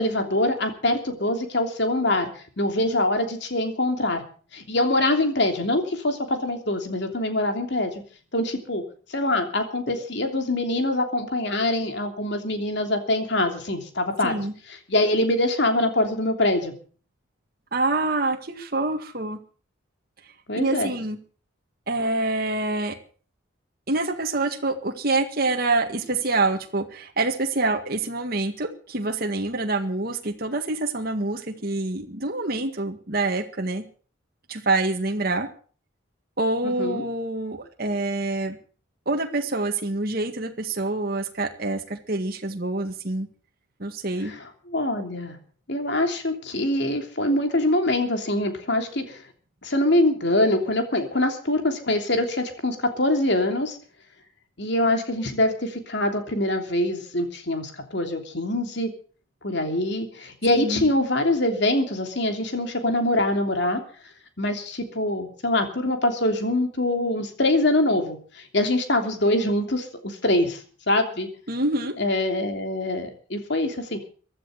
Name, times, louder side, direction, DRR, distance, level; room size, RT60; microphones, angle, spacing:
voice 1, 0.0-2.3 2.6-4.2 4.5-7.9 8.3-8.8 9.1-14.4 14.9-16.7 20.5-20.9 36.6-37.0 44.2-45.4 45.7-49.2 49.6-53.8 54.6-58.9 59.4-63.8 64.4-71.3 72.0-74.0, left 1 dB, 55° left, 5 dB, 3.0 m, -24 dB
voice 2, 14.2-14.5 17.7-19.4 20.6-21.2 21.9-23.0 23.9-33.9 34.5-35.5 36.4-38.6 39.1-43.3 43.8-44.3 60.6-60.9 71.5-72.0, right 2 dB, 45° right, 4 dB, 1.8 m, -26 dB
15.5 x 12.0 x 6.5 m, 0.41 s
head